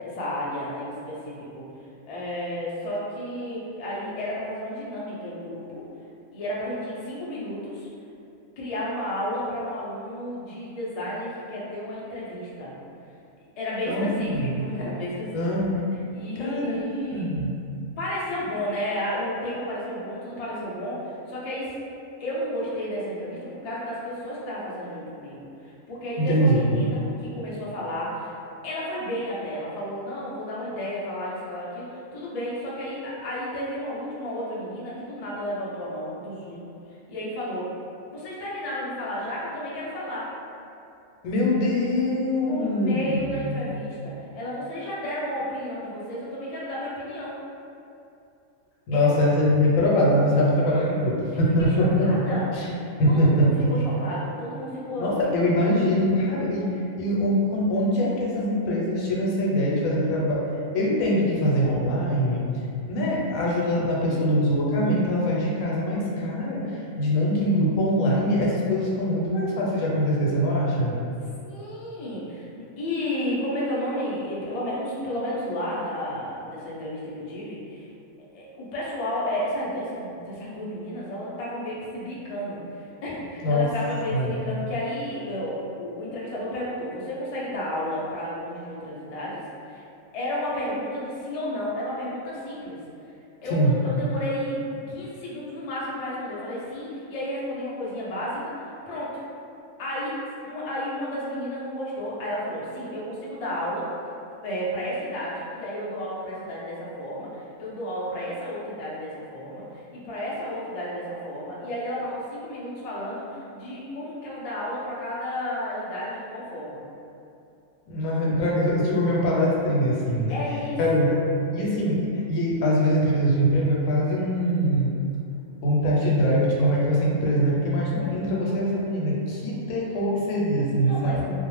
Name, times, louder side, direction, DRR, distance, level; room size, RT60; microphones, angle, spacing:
voice 1, 0.0-1.6 2.1-5.8 6.3-7.9 8.6-12.7 13.6-15.3 16.1-17.3 18.0-21.7 22.2-28.3 28.6-36.6 37.1-37.7 38.1-40.3 42.4-47.3 48.9-49.2 51.3-52.5 53.1-55.1 63.7-64.3 71.4-77.9 78.3-89.4 89.7-89.8 90.1-92.8 93.4-99.2 99.8-100.1 100.4-103.9 104.4-116.8 120.3-121.3 130.8-131.3, left 1 dB, 65° left, -7 dB, 0.3 m, -32 dB
voice 2, 13.9-14.6 15.3-15.8 16.4-17.5 26.2-26.7 41.2-43.0 43.3-43.6 48.9-52.1 52.5-52.7 53.0-53.7 55.0-60.4 60.7-62.5 62.9-70.9 83.4-83.7 84.1-84.4 93.5-93.8 117.9-120.4 120.8-121.2 121.5-124.9 125.6-131.3, equal, 85° left, -4 dB, 1.0 m, -23 dB
2.5 x 2.0 x 3.0 m, 2.6 s
omnidirectional pair, 1.4 m